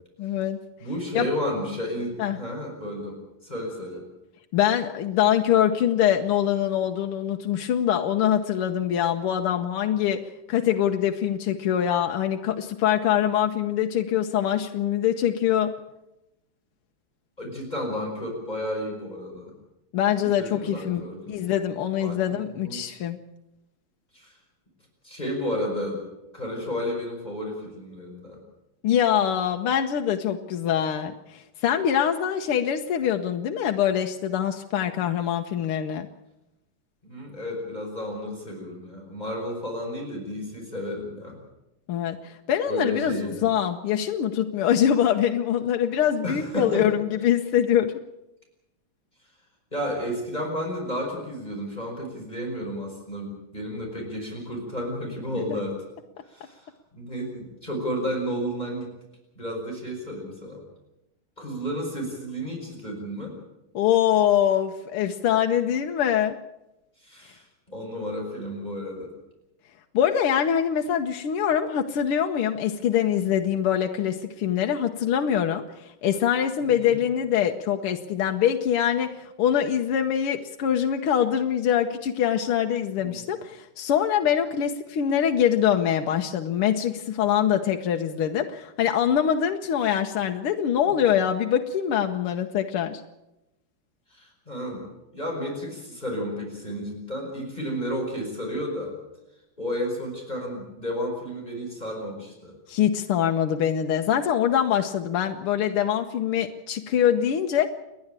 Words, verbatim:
Evet. Bu şey Ya varmış ya in Heh. Hı hı, böldüm. Söyle, söyle. Ben Dunkirk'ün de Nolan'ın olduğunu unutmuşum da onu hatırladım bir an. Bu adam hangi kategoride film çekiyor ya? Hani ka- süper kahraman filmi de çekiyor, savaş filmi de çekiyor. Cidden Dunkirk bayağı iyi bu arada. Bence de İzledin çok mi iyi film. Dunkirk'ü? İzledim, onu izledim. Müthiş film. Şey bu arada Kara Şövalye benim favori filmlerimden. Ya bence de çok güzel. Sen biraz daha şeyleri seviyordun, değil mi? Böyle işte daha süper kahraman filmlerini. Hı, evet biraz daha onları seviyorum ya. Marvel falan değil de D C severim ya. Evet. Ben onları Böyle biraz şey uzağım. Yaşım mı tutmuyor acaba benim onlara? Biraz büyük kalıyorum gibi hissediyorum. ya eskiden ben de daha çok izliyordum. Şu an pek izleyemiyorum aslında. Benim de pek yaşım kurtarmıyor gibi oldu artık. Ne- Çok oradan Nolan'dan gittik. Biraz da şey söyleyeyim sana. Kuzuların Sessizliğini hiç izledin mi? Of, efsane değil mi? On numara film bu arada. Bu arada yani hani mesela düşünüyorum hatırlıyor muyum eskiden izlediğim böyle klasik filmleri hatırlamıyorum. Esaretin Bedeli'ni de çok eskiden belki yani onu izlemeyi psikolojimi kaldırmayacağı küçük yaşlarda izlemiştim. Sonra ben o klasik filmlere geri dönmeye başladım. Matrix'i falan da tekrar izledim. Hani anlamadığım için o yaşlarda dedim ne oluyor ya bir bakayım ben bunlara tekrar. Ha, ya Matrix sarıyor mu peki seni cidden? İlk filmleri okey sarıyor da o en son çıkan devam filmi beni hiç sarmamıştı. Hiç sarmadı beni de. Zaten oradan başladı. Ben böyle devam filmi çıkıyor deyince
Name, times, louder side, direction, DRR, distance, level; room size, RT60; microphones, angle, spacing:
voice 1, 0.2-0.6 1.1-1.3 2.2-2.4 4.5-10.2 10.5-15.7 19.9-21.0 21.3-23.2 28.8-36.1 41.9-47.9 63.7-66.4 69.9-93.0 102.7-107.7, left 9 dB, 80° left, 4 dB, 1.9 m, -24 dB
voice 2, 0.8-3.2 3.4-4.0 17.4-19.5 20.2-21.4 22.0-22.8 24.1-24.4 25.0-26.0 26.3-28.4 37.0-41.4 42.7-43.5 46.2-46.9 49.7-55.8 56.3-58.9 59.4-60.6 61.4-63.3 67.0-69.1 76.6-77.0 83.0-83.2 94.1-94.9 95.1-98.9 99.6-102.6, equal, 20° left, 0 dB, 5.4 m, -32 dB
30.0 x 11.0 x 8.9 m, 0.93 s
omnidirectional pair, 2.4 m